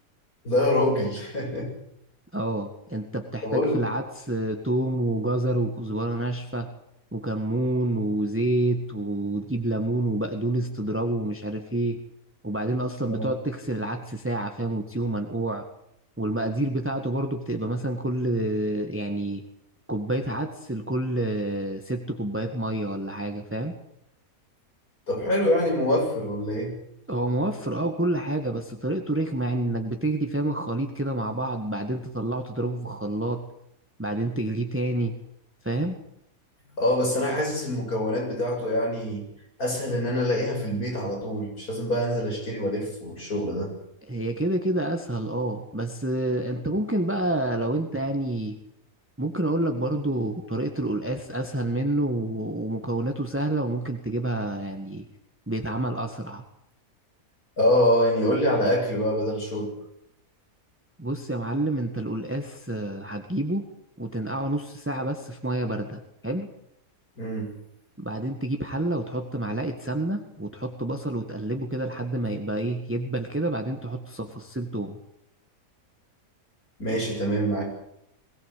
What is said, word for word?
لا يا راجل. اه انت بتحتاج في بقول العدس توم وجزر وكزبرة ناشفة وكمون وزيت، وتجيب ليمون وبقدونس تضربه ومش عارف ايه. وبعدين اصلا بتقعد آه. تغسل العدس ساعة، فاهم، وتسيبه منقوع. والمقادير بتاعته برضو بتبقى مثلا كل يعني كوباية عدس لكل ست كوبايات مية ولا حاجة، فاهم. طب حلو، يعني موفر ولا ايه؟ هو موفر اه كل حاجة، بس طريقته رخمة، يعني انك بتجلي فاهم الخليط كده مع بعض، بعدين تطلعه تضربه في الخلاط، بعدين تجليه تاني، فاهم. اه بس انا حاسس المكونات بتاعته يعني اسهل ان انا الاقيها في البيت على طول، مش لازم بقى انزل اشتري والف والشغل ده. هي كده كده اسهل اه، بس آه، انت ممكن بقى لو انت يعني، ممكن اقول لك برضو طريقة القلقاس اسهل منه ومكوناته سهلة وممكن تجيبها يعني، بيتعمل اسرع. اه يعني يقول لي على اكل بقى بدل شرب. بص يا معلم، انت القلقاس آه، هتجيبه وتنقعه نص ساعة بس في مية باردة، حلو. امم. بعدين تجيب حلة وتحط معلقة سمنة وتحط بصل وتقلبه كده لحد ما يبقى ايه، يدبل كده، بعدين تحط صف فصين توم. ماشي تمام معاك.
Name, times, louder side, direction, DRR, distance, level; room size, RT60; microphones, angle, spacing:
voice 1, 0.4-1.7 3.4-3.9 13.1-13.3 25.1-26.8 36.8-39.3 39.6-43.7 57.6-59.7 67.2-67.6 76.8-77.6, left 1 dB, 80° left, 1 dB, 8.0 m, -25 dB
voice 2, 2.3-6.7 7.1-12.0 12.4-15.7 16.2-19.4 19.9-23.8 27.1-33.4 34.0-35.2 35.6-36.0 44.1-48.6 49.2-55.0 55.5-56.4 61.0-63.6 64.0-66.5 68.0-75.0, right 1 dB, 10° right, 4 dB, 1.8 m, -28 dB
21.5 x 18.5 x 8.5 m, 0.77 s
omnidirectional pair, 1.5 m